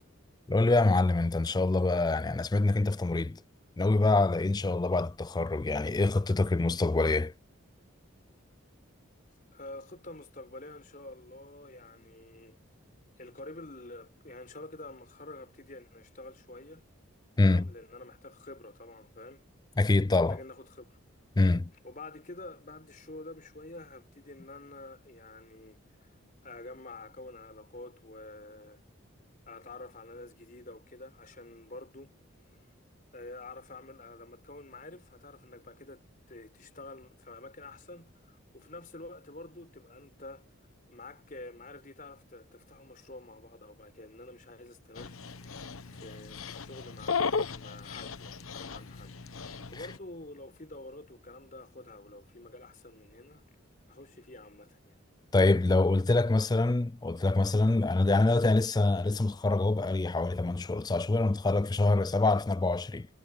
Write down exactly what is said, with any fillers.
قول لي بقى يا معلم، انت ان شاء الله بقى، يعني انا سمعت انك انت في تمريض. ناوي بقى على ايه ان شاء الله بعد التخرج؟ يعني ايه خطتك المستقبليه؟ آه، خطة مستقبلية إن شاء الله يعني القريب ال... يعني إن شاء الله كده لما أتخرج هبتدي إن أشتغل شوية. تمام، امم. لأن أنا محتاج خبرة طبعا، فاهم. اكيد محتاج طبعا. إن آخد خبرة. امم. وبعد كده بعد الشغل ده بشوية هبتدي إن أنا يعني أجمع أكون علاقات وأتعرف على ناس جديدة وكده عشان برضو آه، أعرف أعمل آه، لما تكون معارف هتعرف إنك بعد كده ت- تشتغل في أماكن أحسن. وفي نفس الوقت برضو تبقى أنت معاك معارف دي تعرف ت- تفتحوا مشروع مع بعض او بعد كده، ان انا مش عايز استمر في في الشغل مع مع حد يعني او عند حد. وبرضه لو في دورات والكلام ده اخدها، ولو في مجال احسن من هنا اخش فيه عامة يعني. طيب لو قلت لك مثلا قلت لك مثلا انا يعني دلوقتي انا لسه لسه متخرج اهو، بقالي حوالي ثمانية شهور تسعة شهور. انا متخرج في شهر سبعة ألفين وأربعة وعشرين.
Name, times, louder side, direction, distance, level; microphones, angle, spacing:
voice 1, 0.5-3.4 3.8-7.3 17.4-17.7 19.8-20.4 21.4-21.7 55.3-63.1, left 2 dB, 20° left, 0.3 m, -25 dB
voice 2, 9.5-12.6 13.2-16.9 17.4-19.4 20.3-21.0 21.8-25.8 26.4-28.8 29.5-32.1 33.1-36.0 36.3-40.5 40.9-45.2 45.9-49.1 49.5-53.4 53.9-55.0, left 2 dB, 40° left, 4.4 m, -48 dB
Dog, 45.0-50.0, left 5 dB, 90° left, 1.1 m, -36 dB
head